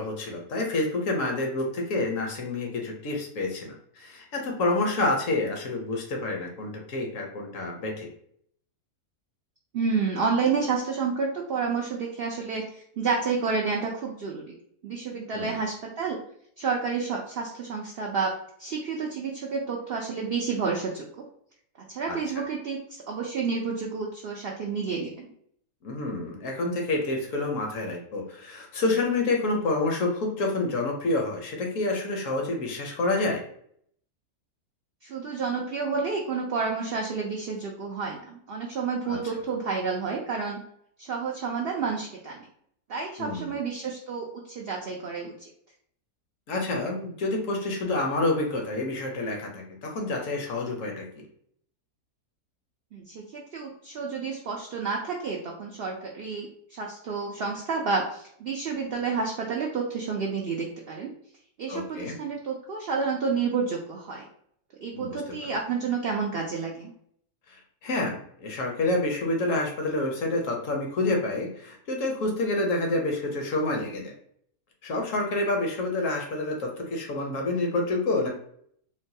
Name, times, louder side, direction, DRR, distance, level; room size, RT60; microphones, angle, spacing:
voice 1, 0.0-8.1 15.3-15.6 22.1-22.4 25.8-33.4 39.1-39.2 43.2-43.5 46.5-51.2 61.7-62.1 64.9-65.5 67.5-74.1 74.8-78.3, left 2 dB, 65° left, 1 dB, 1.0 m, -28 dB
voice 2, 9.7-14.6 14.8-16.2 16.6-18.3 18.6-21.2 21.9-22.8 23.1-25.3 35.0-40.6 41.0-42.5 42.9-45.5 52.9-61.1 61.6-64.3 64.8-66.9, right 5 dB, 80° right, -1 dB, 0.5 m, -30 dB
3.8 x 2.2 x 2.6 m, 0.66 s
omnidirectional pair, 1.6 m